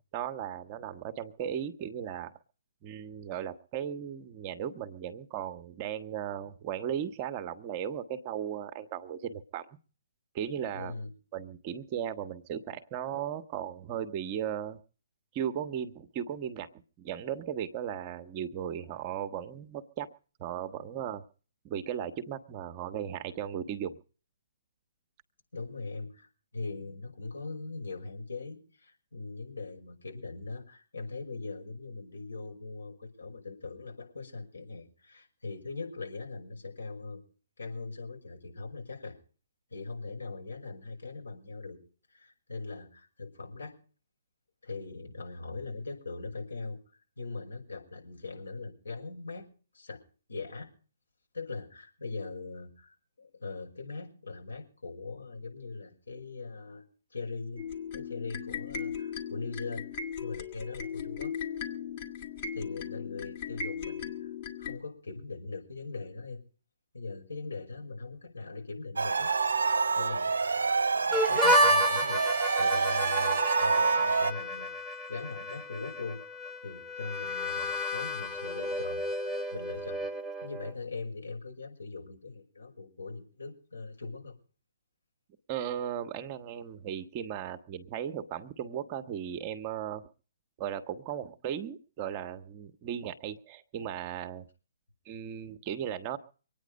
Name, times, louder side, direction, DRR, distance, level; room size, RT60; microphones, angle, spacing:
voice 1, 0.1-2.3 2.8-9.6 10.3-10.9 11.3-14.8 15.3-16.7 17.0-20.1 20.4-21.2 21.6-24.0 85.5-90.0 90.6-94.5 95.0-96.2, right 9 dB, 30° right, 9 dB, 1.2 m, -36 dB
voice 2, 10.7-11.1 25.5-26.3 26.5-37.2 37.6-39.2 39.7-41.8 42.1-43.8 44.6-46.8 47.2-49.5 49.7-50.0 50.3-50.7 51.3-56.8 57.1-57.6 57.9-59.9 60.2-61.3 62.5-64.3 64.6-66.4 66.9-69.3 69.6-70.3 70.6-76.2 76.6-80.1 80.4-84.3, left 3 dB, 80° left, 1 dB, 5.7 m, -41 dB
sound 1, 57.6-64.8, left 7 dB, 40° left, 2.0 m, -37 dB
sound 2, 69.0-74.3, right 4 dB, 75° right, 0.7 m, -27 dB
Harmonica, 71.1-80.7, equal, 5° left, 1.5 m, -31 dB
24.0 x 9.5 x 5.3 m, 0.40 s
figure-of-eight pair, 135°, 0 cm